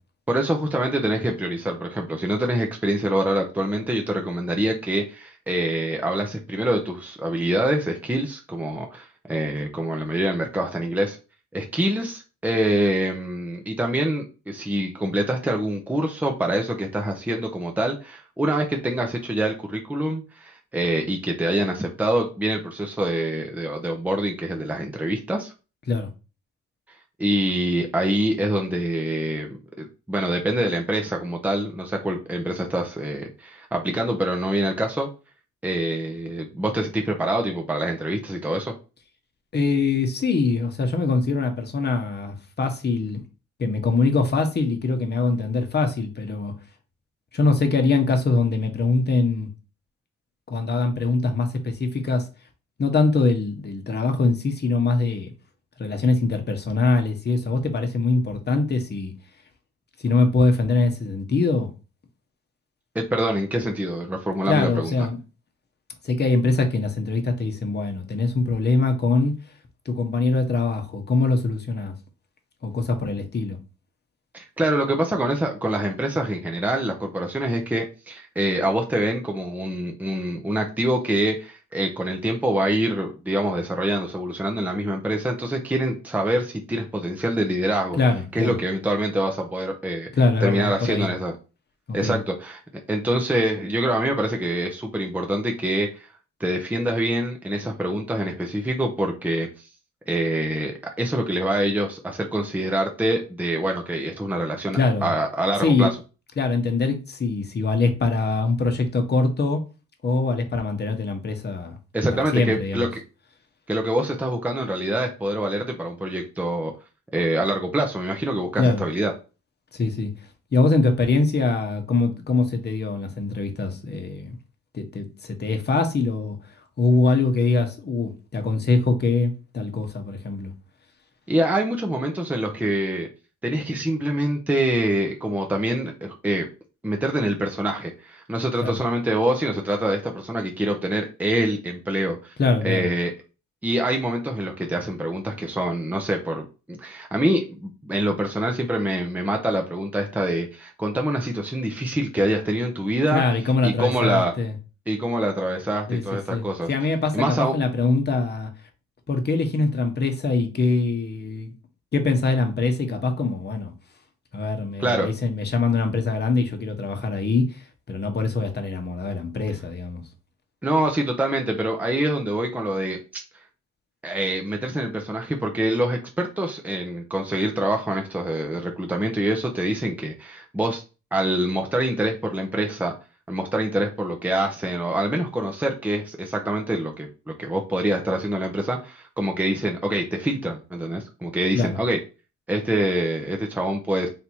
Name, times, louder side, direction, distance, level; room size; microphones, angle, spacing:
voice 1, 0.3-11.2 11.5-25.5 27.2-35.1 35.6-38.7 62.9-64.9 74.3-88.0 88.3-90.1 90.4-91.3 91.9-92.6 92.9-95.9 96.4-99.7 100.1-105.9 111.9-112.9 113.7-116.7 117.1-119.1 131.3-133.1 133.4-136.5 136.8-142.3 142.6-143.1 143.6-153.2 153.6-154.3 154.9-156.7 157.1-157.5 164.8-165.1 170.6-173.2 174.0-180.8 181.1-182.9 183.3-192.0 192.5-194.1, right 1 dB, 5° right, 0.7 m, -25 dB
voice 2, 39.5-43.2 43.6-46.5 47.3-49.5 50.5-52.3 52.8-55.3 55.8-59.1 60.0-61.7 64.4-65.2 66.0-69.3 69.8-71.9 72.6-73.6 87.9-88.6 90.2-91.1 91.9-92.2 104.7-105.1 105.6-105.9 106.4-109.6 110.0-111.8 112.1-112.9 118.6-118.8 119.7-120.1 120.5-124.3 124.7-126.4 126.8-130.5 138.6-138.8 142.4-142.9 153.1-154.5 155.9-158.5 159.1-161.5 161.9-163.7 164.3-170.0 191.5-191.8, left 3 dB, 35° left, 1.0 m, -23 dB
3.4 x 2.7 x 4.4 m
cardioid pair, 90°, 30 cm